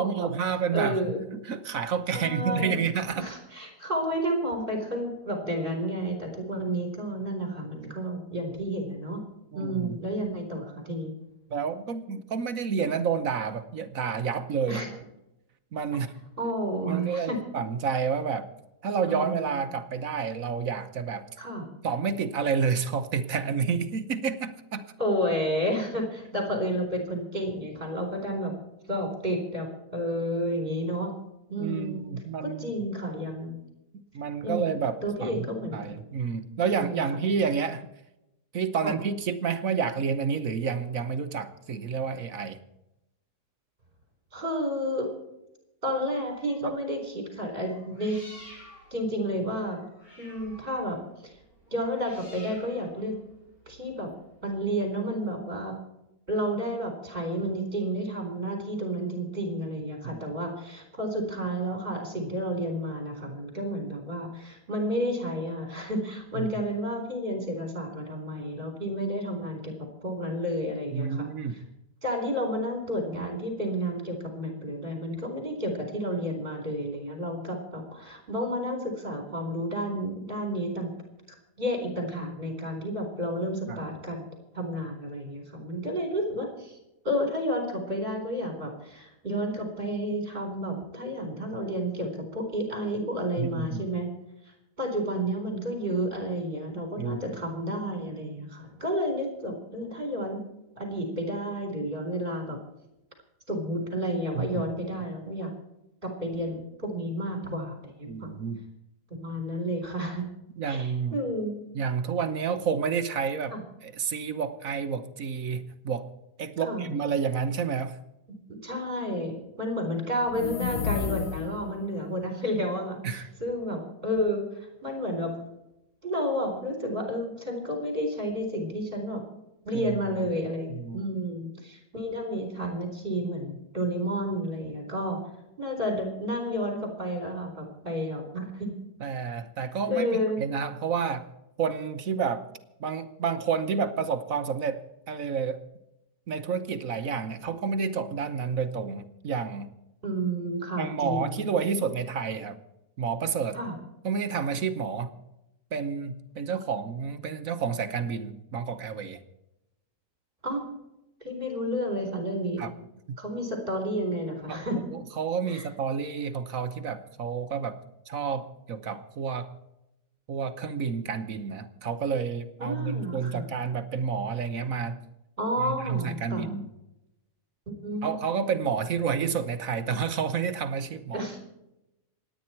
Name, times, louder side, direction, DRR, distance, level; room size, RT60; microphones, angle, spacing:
voice 1, 0.0-1.0 1.3-3.3 9.5-10.0 11.5-14.8 15.7-16.1 16.9-18.5 18.8-21.3 21.8-24.9 26.3-26.4 31.6-32.7 34.1-37.9 38.5-42.6 46.6-46.8 60.0-60.2 66.3-66.5 70.9-71.6 83.7-83.9 93.4-93.9 97.0-97.4 104.3-104.6 108.1-108.6 110.6-111.2 111.7-116.1 116.4-118.0 123.0-123.3 129.7-130.3 130.7-131.1 139.0-141.3 141.6-142.4 142.8-145.6 146.3-149.7 150.8-152.6 153.0-153.6 154.0-155.1 155.7-159.2 162.6-162.7 163.1-163.2 164.5-167.8 168.1-169.5 170.3-175.0 175.6-176.7 178.0-181.3, right 6 dB, 55° right, 9 dB, 1.3 m, -30 dB
voice 2, 0.7-1.2 2.1-2.8 3.2-9.2 9.5-11.1 14.7-14.9 16.4-17.4 19.1-19.6 21.4-21.7 25.0-28.5 28.9-31.1 31.5-32.1 32.4-33.6 34.4-34.6 35.0-36.1 36.8-37.0 38.8-38.9 44.3-45.1 45.8-48.2 48.9-49.8 50.2-51.0 51.2-51.3 51.7-53.2 53.7-54.1 54.4-55.7 56.3-69.7 70.0-71.3 72.0-80.9 81.6-84.2 84.5-86.8 87.0-94.1 94.8-100.4 100.8-102.6 103.5-105.5 106.0-108.3 109.2-110.2 110.6-111.6 113.5-113.6 116.7-116.9 118.5-125.3 126.0-129.2 129.6-135.2 135.6-138.7 139.9-140.4 141.0-141.1 150.0-151.5 153.5-153.7 160.4-160.6 161.2-162.6 163.2-164.9 165.5-165.6 172.6-173.4 175.4-176.5 177.7-178.1 178.6-178.7 181.1-181.4, equal, 30° right, 3 dB, 4.3 m, -31 dB
sound 1, 46.2-46.8 47.5-54.6, equal, 30° left, 5.3 m, -52 dB
sound 2, 120.2-121.8, left 7 dB, 65° left, 1.7 m, -31 dB
27.0 x 9.5 x 4.4 m, 0.90 s
omnidirectional pair, 1.8 m